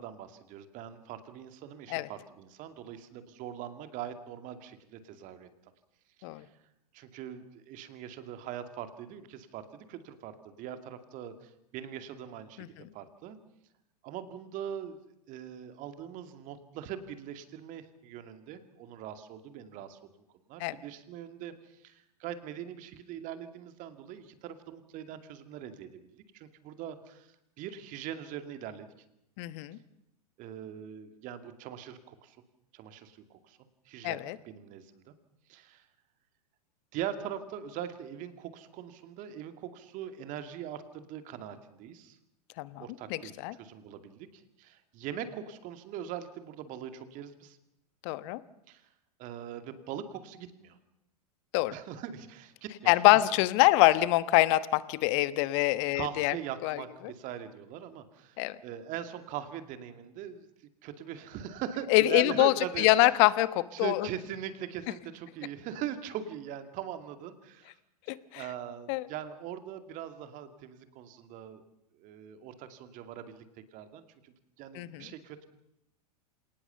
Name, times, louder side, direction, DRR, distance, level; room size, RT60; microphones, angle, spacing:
voice 1, 0.0-5.5 6.9-13.4 14.0-15.0 15.3-20.0 20.5-21.5 21.8-26.1 26.3-27.3 27.6-28.9 30.4-32.4 32.7-33.6 33.9-34.2 34.4-35.1 35.5-35.9 36.9-42.2 42.8-47.6 48.7-48.8 49.2-50.8 51.7-53.3 55.9-60.5 60.8-63.0 63.7-67.7 68.3-71.6 72.0-73.4 73.7-75.5, right 9 dB, 40° right, 10 dB, 2.3 m, -41 dB
voice 2, 12.6-12.9 20.6-20.8 29.4-29.8 34.0-34.4 42.6-43.5 48.0-48.4 51.5-51.7 52.9-56.4 56.6-56.8 58.4-58.6 61.9-64.1 68.1-68.4 68.9-69.1 74.7-75.1, left 18 dB, 45° left, 17 dB, 1.1 m, -25 dB
27.5 x 18.5 x 6.9 m, 0.84 s
figure-of-eight pair, 100°, 20 cm